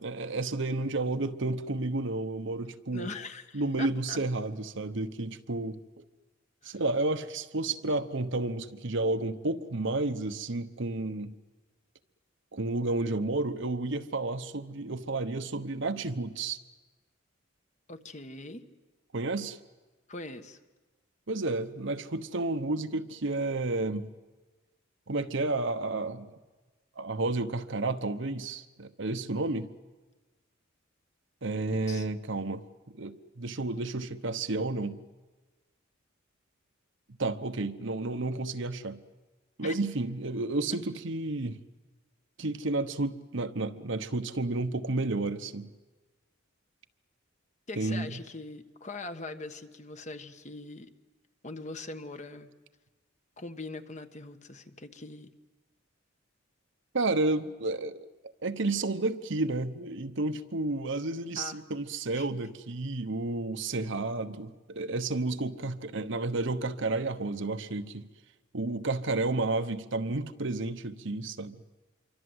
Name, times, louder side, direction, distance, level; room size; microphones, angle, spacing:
voice 1, 0.0-3.1 3.5-5.8 6.6-11.3 12.5-16.6 19.1-19.6 21.3-24.1 25.1-26.3 27.0-29.7 31.4-35.0 37.1-39.0 39.6-41.6 42.4-45.7 47.8-48.2 56.9-58.1 58.4-68.1 68.5-71.6, right 2 dB, 65° right, 1.1 m, -31 dB
voice 2, 2.9-4.2 6.6-6.8 17.9-18.6 20.1-20.6 31.7-32.1 39.6-39.7 47.7-50.9 51.4-52.5 53.4-55.3 61.4-61.6 62.1-62.3, left 3 dB, 35° left, 1.3 m, -41 dB
26.5 x 24.0 x 8.0 m
head